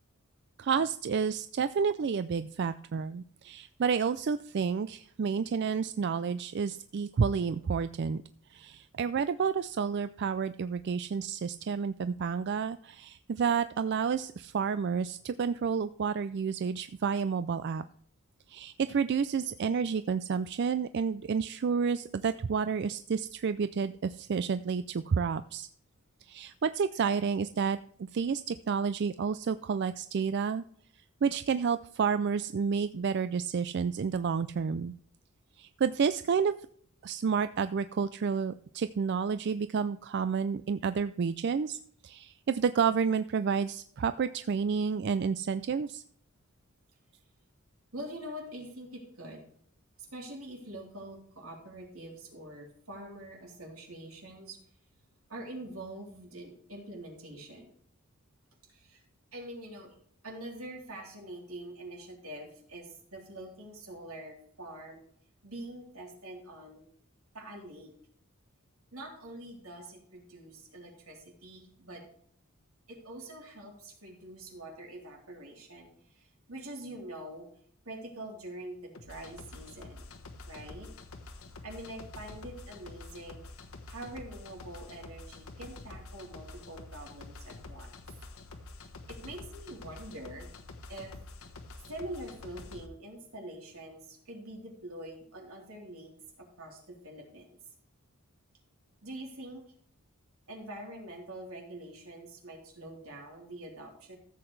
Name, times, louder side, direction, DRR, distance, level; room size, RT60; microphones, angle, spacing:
voice 1, 0.6-8.2 8.5-17.8 18.5-25.7 26.3-30.6 31.2-34.9 35.6-36.6 37.0-41.8 42.0-46.0, right 6 dB, 50° right, 12 dB, 0.4 m, -30 dB
voice 2, 47.9-49.4 50.0-54.6 55.3-57.7 58.7-59.0 59.3-60.0 60.2-65.0 65.4-66.9 67.3-67.9 68.9-72.0 72.9-77.5 77.9-80.1 80.5-80.9 81.6-83.4 83.9-88.1 89.1-90.5 90.9-91.2 91.9-97.6 99.0-99.6 100.5-104.2, right 1 dB, 80° right, 0 dB, 3.4 m, -45 dB
sound 1, 78.9-92.9, left 2 dB, 75° left, 1.3 m, -47 dB
14.5 x 7.9 x 3.2 m, 0.62 s
head